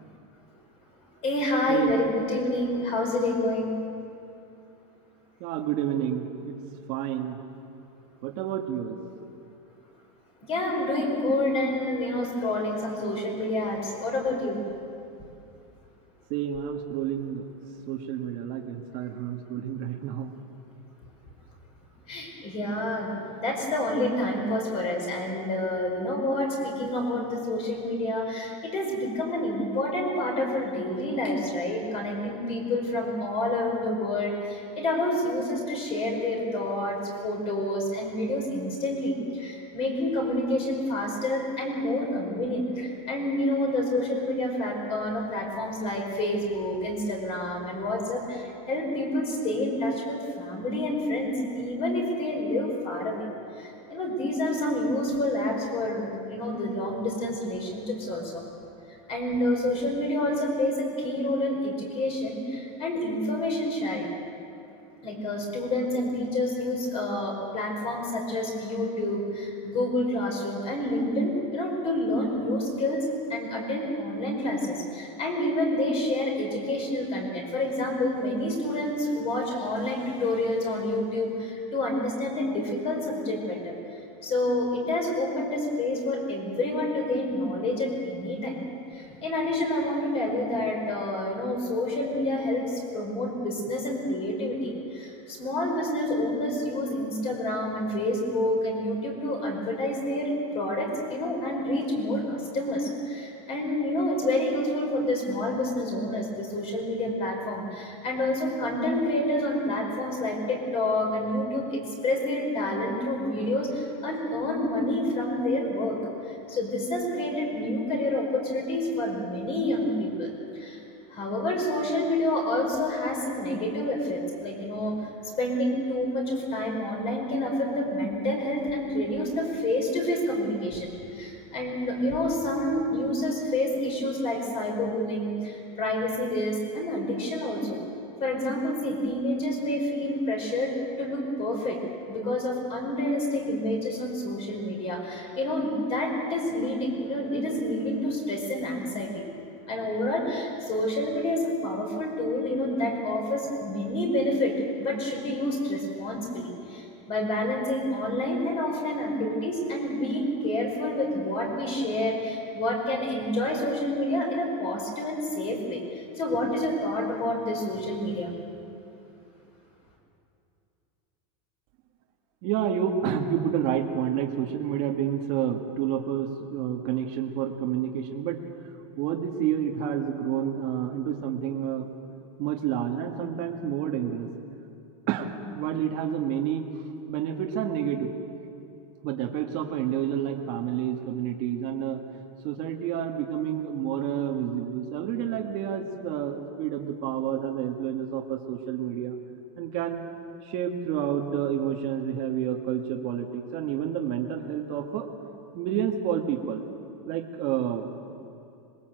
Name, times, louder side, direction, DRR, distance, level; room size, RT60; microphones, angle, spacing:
voice 1, 1.2-3.8 10.4-14.6 22.1-53.3 53.6-58.4 59.1-64.1 65.0-83.8 84.2-88.6 88.9-116.0 116.3-120.8 121.1-137.8 138.2-141.8 142.1-149.2 149.7-168.3, left 1 dB, 30° left, 1 dB, 5.0 m, -28 dB
voice 2, 5.4-6.6 6.9-7.4 8.2-9.0 16.3-17.4 17.9-20.3 172.4-178.4 179.0-181.9 182.4-184.3 185.1-186.7 187.1-188.1 189.0-192.0 192.4-199.1 199.6-200.0 200.4-205.1 205.5-206.6 207.1-207.9, right 9 dB, 45° right, 1 dB, 1.9 m, -29 dB
26.0 x 21.0 x 7.9 m, 2.6 s
supercardioid pair, 165°, 20 cm